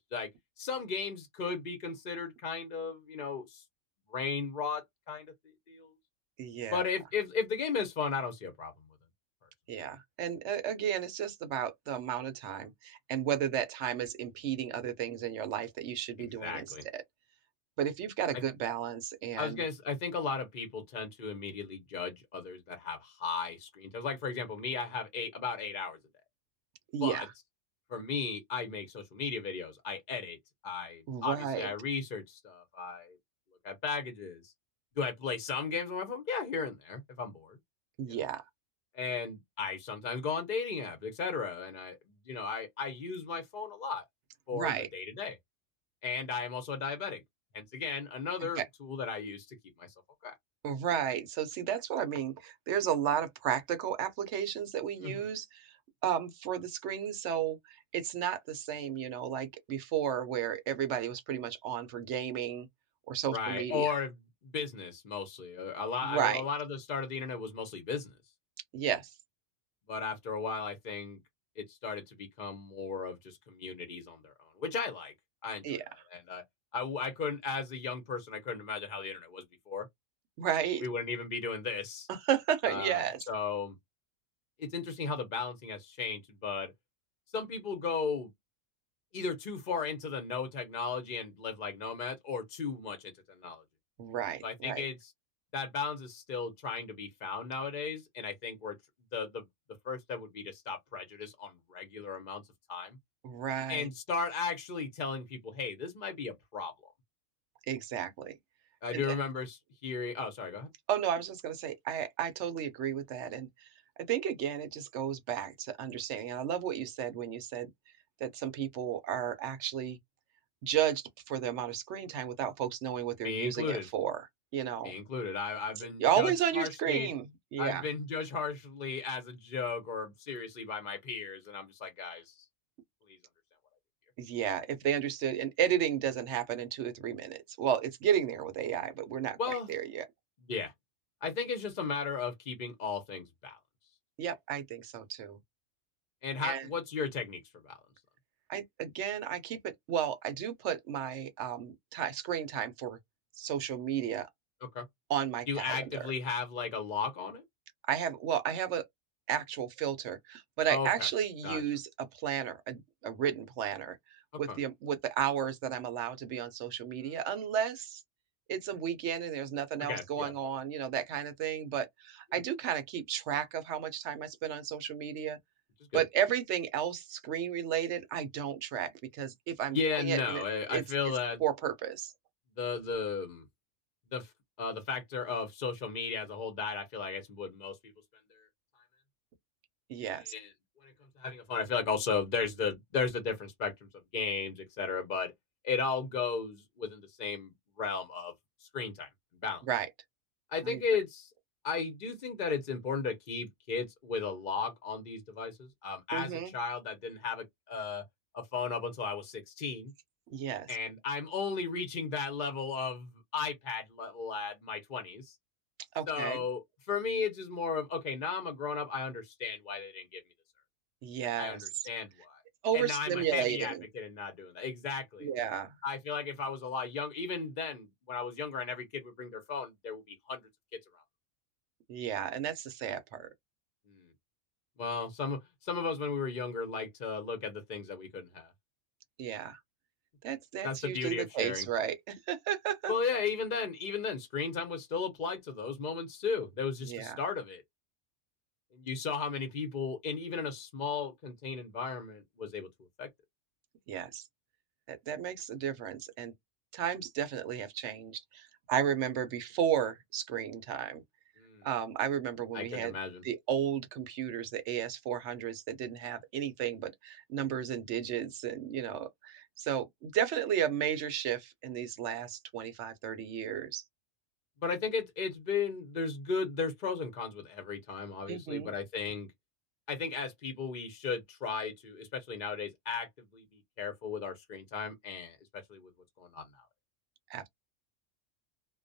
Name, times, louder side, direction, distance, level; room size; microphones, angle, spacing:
voice 1, 0.6-3.6 4.1-5.3 5.7-5.9 6.7-8.7 16.4-16.8 19.4-26.0 27.0-27.3 27.9-30.4 30.6-33.2 33.6-34.4 35.0-37.6 38.1-38.2 38.9-42.0 42.3-44.0 44.5-45.3 46.0-47.2 47.5-49.9 50.2-50.3 55.0-55.2 63.3-64.1 64.5-68.1 69.9-71.2 71.6-75.1 75.4-75.8 76.1-76.4 76.7-79.9 80.8-82.1 82.6-83.0 83.3-83.7 84.6-86.7 87.3-88.3 89.1-93.6 94.4-95.1 95.5-98.7 99.1-99.4 99.8-102.4 102.7-103.0 103.7-106.7 108.8-109.6 109.8-110.7 123.2-123.9 124.8-127.1 127.6-132.4 133.1-133.2 139.4-139.7 140.5-140.7 141.2-143.6 146.2-147.7 154.7-154.8 155.5-157.4 160.7-161.1 161.4-161.6 164.5-164.6 169.9-170.3 175.9-176.0 179.7-181.4 182.6-183.4 184.1-184.3 184.6-187.8 190.3-190.5 190.8-190.9 191.2-193.7 194.1-195.3 195.6-198.3 198.7-199.1 199.4-199.6 200.5-201.3 201.6-208.0 208.3-209.9 210.7-215.3 216.1-220.2 221.4-222.4 222.7-225.3 225.8-230.4 230.7-230.8 233.9-234.0 234.8-238.5 240.6-241.7 242.9-247.6 248.7-252.7 253.0-253.1 261.4-261.7 262.5-263.2 274.6-279.3 279.9-283.1 283.3-283.4 283.8-285.9 286.2-286.4, left 5 dB, 50° left, 0.7 m, -35 dB
voice 2, 6.4-6.8 9.7-16.7 16.9-17.0 17.8-19.6 26.9-27.3 31.1-31.7 38.0-38.4 44.5-44.9 48.6-48.7 50.6-55.7 56.0-57.6 57.9-62.7 63.1-63.9 66.1-66.4 68.7-69.1 75.6-75.8 80.4-80.8 82.1-83.2 94.0-94.8 103.2-103.9 107.7-108.4 108.9-109.2 110.9-113.5 114.1-117.7 118.2-120.0 120.6-124.3 124.5-124.9 126.0-127.9 134.2-140.0 144.2-145.4 146.4-146.7 148.5-153.0 153.4-154.3 155.1-156.1 157.9-158.8 159.3-164.0 164.4-168.0 168.5-175.4 175.9-180.4 180.7-180.8 181.4-182.1 189.9-190.3 199.7-199.9 200.6-200.8 206.1-206.5 210.3-210.7 215.9-216.4 221.0-221.6 222.6-223.8 225.2-225.8 231.9-233.3 239.2-239.6 240.2-242.9 246.9-247.2 253.9-254.2 254.9-256.3 256.7-261.0 261.6-263.0 263.2-273.8 278.3-278.7 287.3-287.5, right 9 dB, 70° right, 0.9 m, -33 dB
2.2 x 2.2 x 2.5 m
omnidirectional pair, 1.3 m